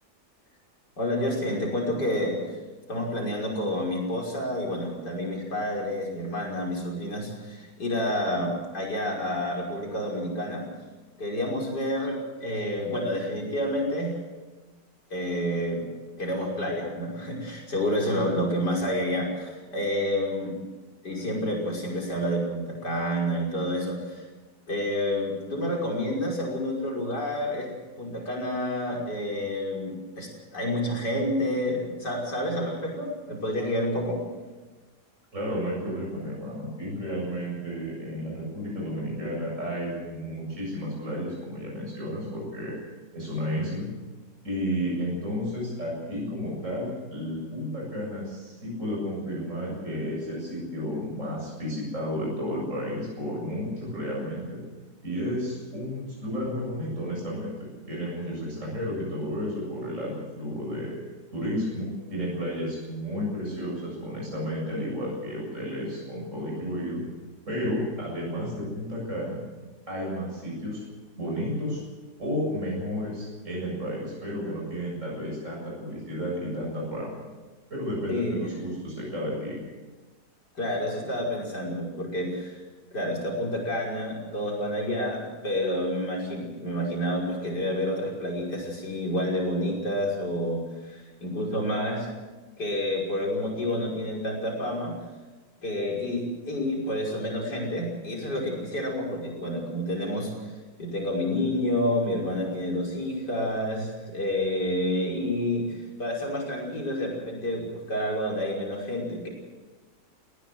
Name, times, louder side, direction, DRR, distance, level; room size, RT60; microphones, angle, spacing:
voice 1, 1.0-2.6 2.9-10.6 11.2-14.2 15.1-15.9 16.2-20.5 21.0-24.3 24.7-27.7 28.0-34.2 78.1-78.4 80.5-82.6 82.9-92.1 92.6-94.9 95.6-100.3 100.8-109.3, left 1 dB, 75° left, -1 dB, 6.3 m, -29 dB
voice 2, 35.3-42.7 43.1-43.9 44.4-54.6 55.0-57.6 57.9-60.9 61.3-67.0 67.5-69.4 69.9-70.8 71.1-71.8 72.2-77.3 77.7-79.6, equal, 45° right, -3 dB, 8.1 m, -32 dB
20.0 x 18.0 x 8.0 m, 1.2 s
omnidirectional pair, 1.8 m